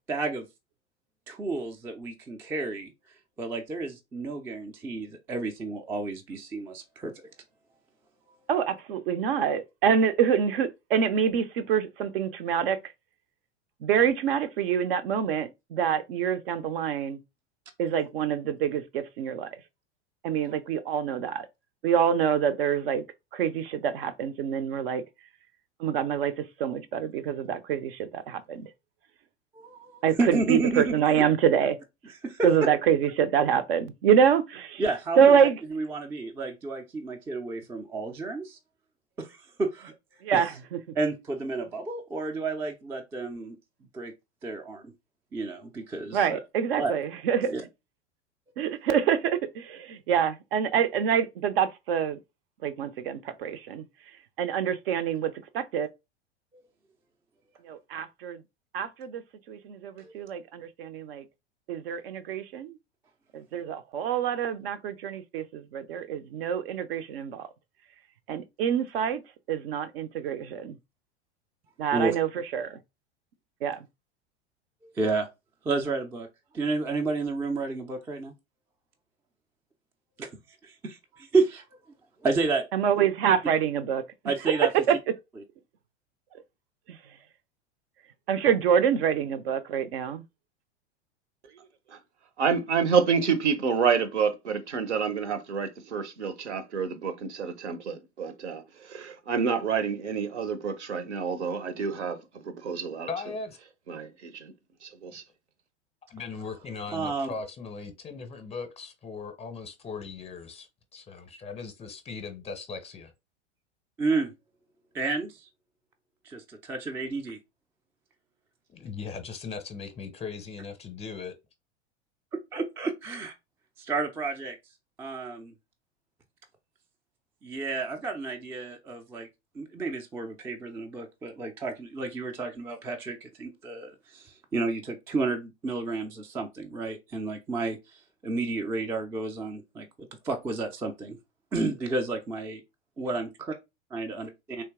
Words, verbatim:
bag of tools that we can carry, but like there is no guarantee that everything will always be seamless, perfect. Oh, absolutely not. And and, and it may be super something traumatic, very traumatic for you in that moment, that years down the line is like one of the biggest gifts in your life. I mean, like we all know that. We all know that there's like crazy shit that happens, and then we're like, oh my God, my life is so much better because of that crazy shit that happened. I couldn't be the person I am today because of that crazy shit that happened, you know? Yeah, how so like, do we want to be? Like, do I keep my kid away from all germs? Yeah. And put them in a bubble? Or do I like let them break their arm, you know, because... Right, uh, exactly. Yeah. Yeah, and I, and I, but that's the, like, once again, preparation and understanding what's expected, you know, after... After this situation is over too, like understanding, like, is there integration? There's a whole lot of macro journey spaces where there is no integration involved. And insight is not integration. That Ooh. I know for sure. Yeah. Yeah. Let's write a book. Do you know anybody in the room writing a book right now? I say that. I'm always half writing a book. I say that facetiously. I'm sure Jordan's writing a book right now. I'm I'm helping two people write a book, but it turns out I'm going to have to write the first real chapter of the book and set a template. But uh, I'm not writing any other books right now, although I do have a proposal out to have, my agent. So we'll see. I've been working on um, approximately ten different books for almost forty years. So that is the speed of dyslexia. Mm. And just a touch of A D D. Yeah, just enough to make me crazy enough to do it. Start a project. Um, yeah, I've got an idea of like, maybe it's more of a paper than a book, but like talking, like you were talking about, Patrick, I think the, you know, you took two hundred milligrams of something, right? And like my immediate radar goes on like, what the fuck was that something? Because like my, what I'm trying to understand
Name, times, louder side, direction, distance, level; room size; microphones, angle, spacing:
voice 1, 0.1-0.5 1.3-2.9 3.4-7.1 29.5-31.2 32.2-32.5 34.8-35.2 35.7-38.6 39.2-39.9 40.3-40.6 40.9-43.6 43.9-44.1 44.4-44.9 45.3-46.4 46.8-46.9 47.5-47.6 56.5-56.6 60.0-60.3 71.9-72.2 75.0-75.3 75.6-76.3 76.5-78.3 80.2-80.3 80.6-81.6 82.2-82.6 84.3-84.7 106.9-107.3 114.0-114.3 114.9-115.4 116.3-117.4 122.3-123.3 123.8-124.6 125.0-125.5 127.4-129.3 129.6-141.2 141.5-142.6 143.0-143.6 143.9-144.3, right 3 dB, 10° right, 0.3 m, -31 dB
voice 2, 8.5-12.8 13.8-17.2 17.8-19.5 20.2-21.5 21.8-23.0 23.3-25.0 25.8-28.7 30.0-31.8 32.4-34.8 35.2-35.6 40.2-40.8 46.1-47.5 48.6-52.2 52.6-53.8 54.4-55.9 57.7-58.4 58.7-59.2 59.5-61.2 61.7-62.8 63.3-67.4 68.3-69.2 69.5-70.8 71.8-72.8 73.6-73.8 82.7-84.0 84.9-85.0 88.3-90.2, right 8 dB, 55° right, 0.5 m, -26 dB
voice 3, 92.4-102.2 102.4-103.1 103.9-104.5 104.8-105.2, right 6 dB, 75° right, 0.9 m, -28 dB
voice 4, 103.1-103.6 106.1-110.7 110.9-113.1 118.7-121.3, left 4 dB, 15° left, 0.7 m, -38 dB
3.3 x 2.8 x 3.4 m
figure-of-eight pair, 90°, 35 cm